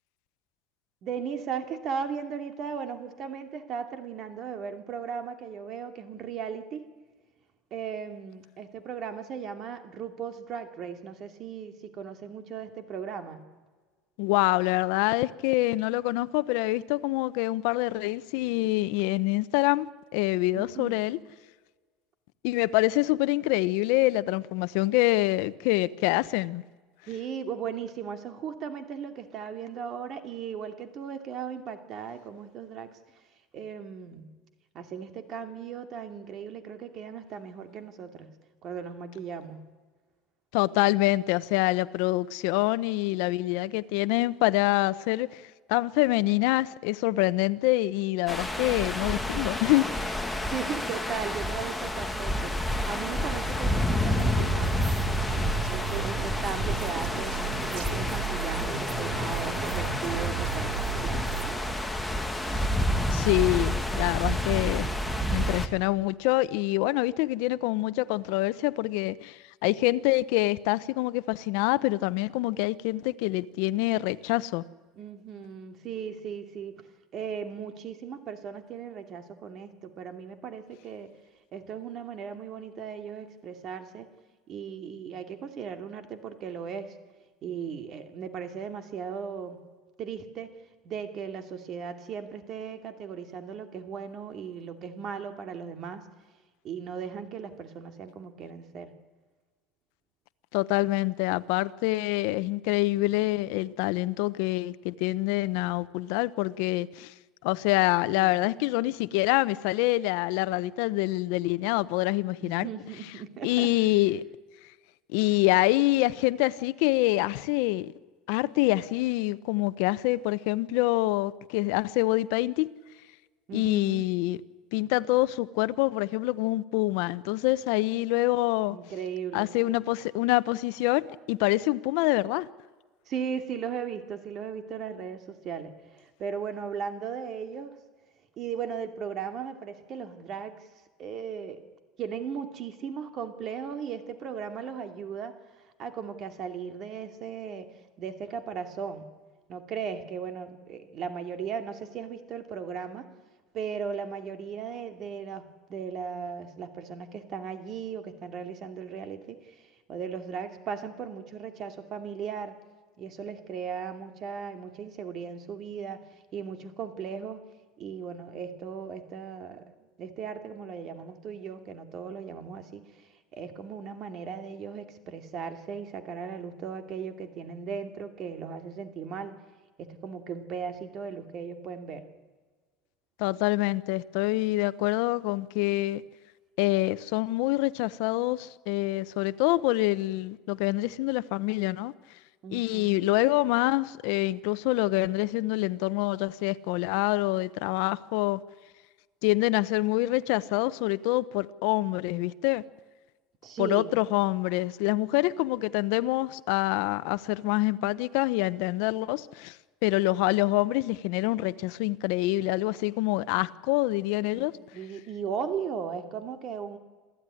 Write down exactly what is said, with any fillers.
Denis, ¿sabes que estaba viendo ahorita? Bueno, justamente estaba terminando de ver un programa que yo veo que es un reality. Em, este programa se llama RuPaul's Drag Race. No sé si, si conoces mucho de este programa. Wow, la verdad es que no lo conozco, pero he visto como que un par de reels y, y en Instagram eh, videos sobre él y me parece súper increíble la transformación que, que, que hacen. Sí, bu- buenísimo. Eso justamente es lo que estaba viendo ahora. Y igual que tú, he quedado impactada de cómo estos drags em, hacen este cambio tan increíble. Creo que quedan hasta mejor que nosotras cuando nos maquillamos. Totalmente, o sea, la producción y la habilidad que tienen para ser tan femeninas es sorprendente y la verdad es que no distingo. Sí, total, yo creo que perfecto. A mí me parece que me encanta muchísimo este, este cambio que hacen y estos maquillajes, estos peinados, estos vestidos, me fascina. Sí, la verdad es que me impresiona mucho y bueno, viste que tiene como mucha controversia porque hay gente que está así como que fascinada, pero también como que hay gente que le tiene rechazo. Ujú, sí, sí, sí. Eh, muchísimas personas tienen rechazo con esto, pero a mí me parece que esto es una manera muy bonita de ellos expresarse y, y hay que considerarlo un arte porque lo es. Y eh, me parece demasiado triste de que la sociedad siempre esté categorizando lo que es bueno y lo que es malo para los demás y no dejan que las personas sean como quieren ser. Totalmente, aparte es increíble el talento que, que tienden a ocultar porque, o sea, la verdad es que yo ni siquiera me sale la, la ratita del delineado, podrás imaginar. Y, y hay gente así que hace arte, así como que hace, por ejemplo, que hace body painting Ujú, y pinta todo su cuerpo, por ejemplo, como un puma. Entonces ahí luego increíble. hace una, pose- una posición y parece un puma de verdad. Sí, sí los he visto, sí los he visto en las redes sociales. Pero bueno, hablando de ellos y bueno, del programa, me parece que los drags eh, tienen muchísimos complejos y este programa los ayuda a como que a salir de ese, de ese caparazón. ¿No crees? Que bueno, eh, la mayoría, no sé si has visto el programa, pero la mayoría de, de las, de las, las personas que están allí o que están realizando el reality o de los drags pasan por mucho rechazo familiar y eso les crea mucha, mucha inseguridad en su vida y muchos complejos. Y bueno, esto, esta, este arte, como lo llamamos tú y yo, que no todos lo llamamos así, es como una manera de ellos expresarse y sacar a la luz todo aquello que tienen dentro que los hace sentir mal. Esto es como que un pedacito de luz que ellos pueden ver. Totalmente, estoy de acuerdo con que eh, son muy rechazados, eh, sobre todo por el, lo que vendría siendo la familia, ¿no? Y Ujú, luego más, eh, incluso lo que vendría siendo el entorno, ya sea escolar o de trabajo, tienden a ser muy rechazados, sobre todo por hombres, ¿viste? Por otros sí, hombres. Las mujeres como que tendemos a, a ser más empáticas y a entenderlos, pero los, a los hombres les genera un rechazo increíble, algo así como asco, dirían ellos. y, y odio, es como que un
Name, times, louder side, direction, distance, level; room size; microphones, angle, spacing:
voice 1, 1.0-6.8 7.7-13.4 20.5-21.0 27.1-32.9 33.5-34.3 34.7-38.3 38.6-39.6 50.4-54.9 55.7-60.8 61.1-61.8 74.9-76.8 77.1-81.1 81.5-84.1 84.5-87.0 87.4-89.6 90.0-90.5 90.8-96.0 96.6-98.9 108.2-108.4 112.4-113.7 123.5-124.1 128.7-129.5 133.1-137.8 138.4-140.7 141.0-141.7 142.0-147.7 148.0-149.1 149.5-153.1 153.5-162.6 163.0-166.0 166.3-167.4 167.8-179.3 179.8-182.0 192.4-193.1 203.4-203.9 214.3-216.8, right 7 dB, 35° right, 2.5 m, -37 dB
voice 2, 14.2-21.2 22.4-26.6 40.5-45.4 45.7-50.2 62.5-62.6 63.1-64.9 65.3-74.6 100.5-107.1 107.4-112.7 113.4-114.2 115.1-117.9 118.3-122.7 123.5-124.4 124.7-128.8 129.3-132.5 183.2-186.0 186.6-191.9 192.5-198.4 199.2-202.6 203.6-209.6 209.8-214.5, left 19 dB, 70° left, 0.8 m, -26 dB
sound 1, 48.3-65.7, left 1 dB, 5° left, 1.6 m, -29 dB
sound 2, 54.2-61.6, right 6 dB, 60° right, 2.7 m, -33 dB
27.5 x 15.0 x 9.9 m
cardioid pair, 155°, 0 cm